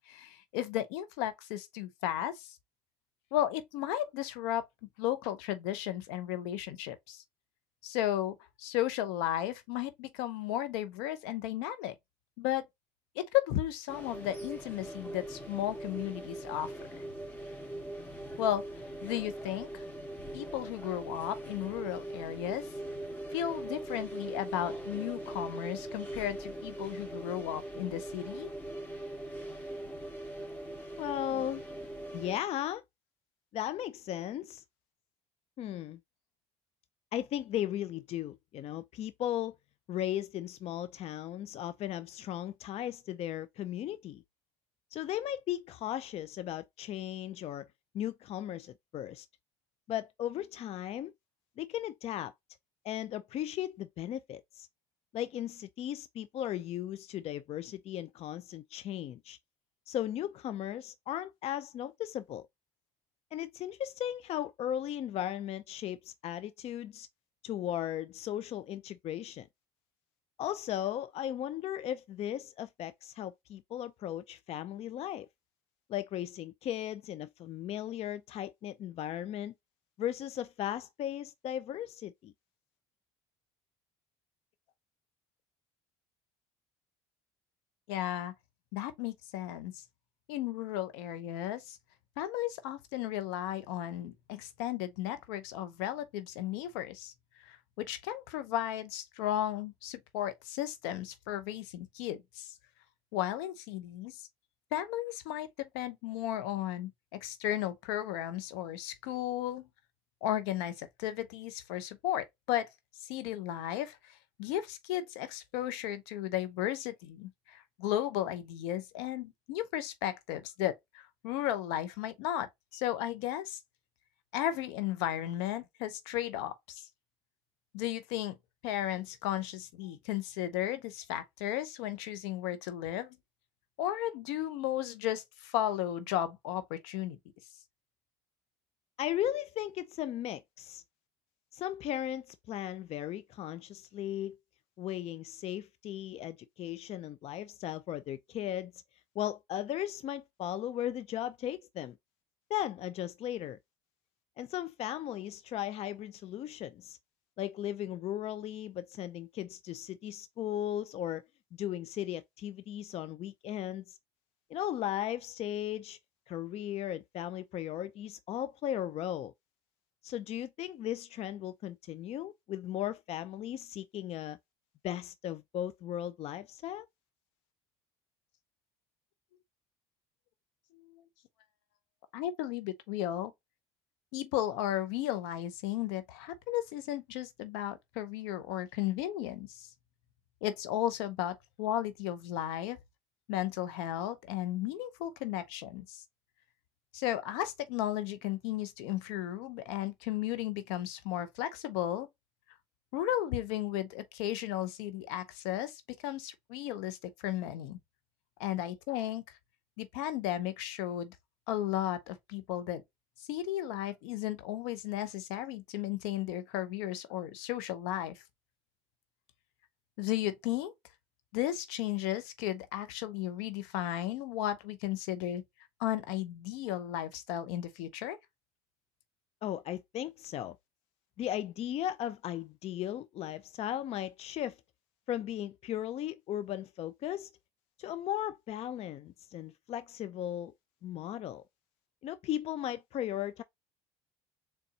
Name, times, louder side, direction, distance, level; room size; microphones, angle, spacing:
voice 1, 0.1-2.6 3.3-4.6 5.0-7.2 7.8-12.0 12.4-12.6 13.2-16.7 18.4-18.7 19.0-19.8 20.3-22.7 23.3-28.5 87.9-88.3 88.7-89.8 90.3-91.8 92.2-97.1 97.4-102.5 103.1-104.2 104.7-109.7 110.2-112.7 113.0-123.6 124.3-126.9 127.7-128.4 128.6-133.2 133.8-137.2 180.7-181.0 182.1-183.3 184.1-189.7 190.4-192.8 193.3-196.0 196.9-202.1 202.9-207.8 208.4-209.2 209.8-211.2 211.5-212.8 213.3-218.2 220.0-220.7 221.3-225.4 225.8-228.2, left 13 dB, 85° left, 0.8 m, -34 dB
sound 1, 13.9-32.4, right 1 dB, 15° left, 2.0 m, -41 dB
voice 2, 31.0-31.6 32.1-32.8 33.5-34.6 35.6-36.0 37.1-39.6 39.9-44.2 44.9-47.7 47.9-49.3 49.9-51.1 51.6-52.3 52.8-54.7 55.1-59.4 59.9-62.5 63.3-67.1 67.4-69.5 70.4-75.3 75.9-79.5 80.0-82.3 139.0-140.8 141.5-144.4 144.8-148.7 149.2-152.0 152.5-153.6 154.4-157.0 157.4-161.2 161.6-164.0 164.5-166.0 166.3-169.3 170.0-174.4 174.8-176.9 229.4-230.6 231.2-234.6 235.1-237.3 237.8-240.5 240.8-241.4 242.0-243.4, left 12 dB, 50° left, 0.4 m, -36 dB
4.0 x 3.4 x 2.7 m
supercardioid pair, 80°, 13 cm